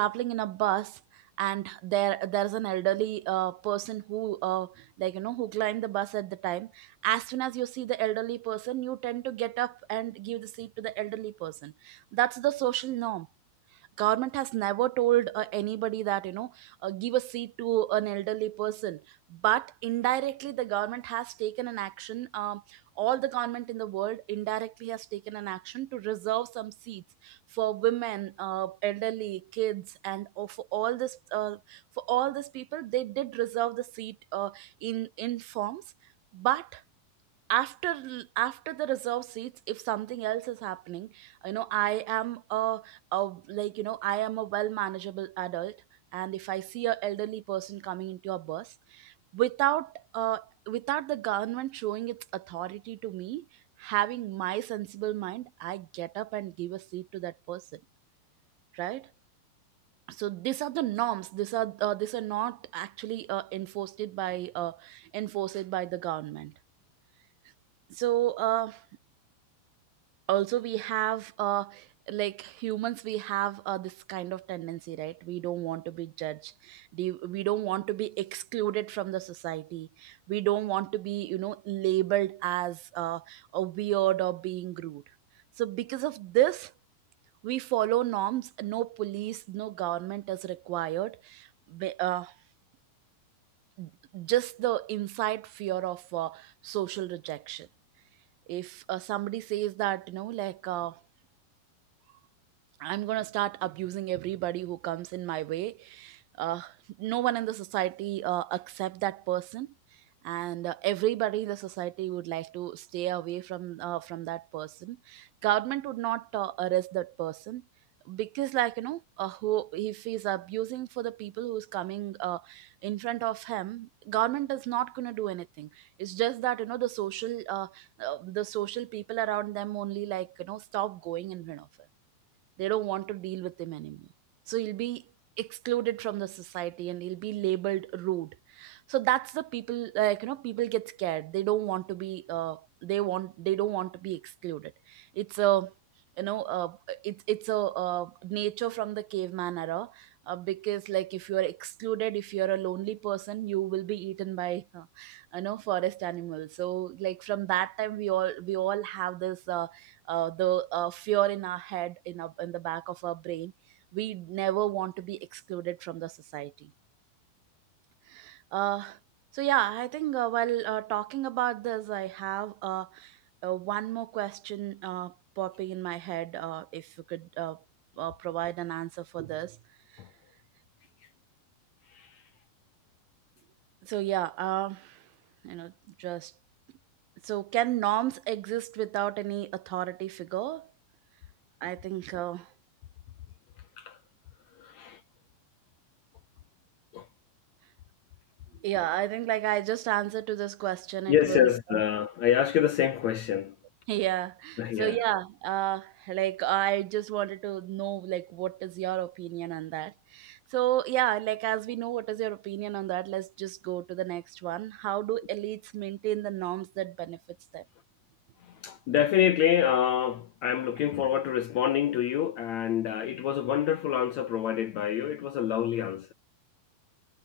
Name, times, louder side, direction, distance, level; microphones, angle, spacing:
voice 1, 0.0-13.3 14.0-35.8 36.3-36.8 37.5-45.8 46.1-53.5 53.8-57.8 58.7-59.1 60.1-66.5 67.9-68.8 70.3-85.0 85.6-86.7 87.4-92.3 93.8-97.7 98.5-101.0 102.8-109.7 110.2-117.6 118.1-131.7 132.6-134.1 134.5-135.0 135.4-145.7 146.2-163.5 163.9-166.7 168.1-169.0 169.3-173.2 173.4-177.6 178.0-179.6 179.9-180.0 183.8-185.0 185.4-185.7 186.0-186.3 187.2-190.7 191.6-192.5 198.6-201.5 203.9-217.2 217.5-217.6, right 15 dB, 75° right, 2.5 m, -31 dB
voice 2, 181.9-182.2 193.8-194.0 194.6-195.0 196.9-197.1 201.1-203.6 204.6-205.0 218.4-226.1, left 10 dB, 70° left, 1.8 m, -26 dB
omnidirectional pair, 4.3 m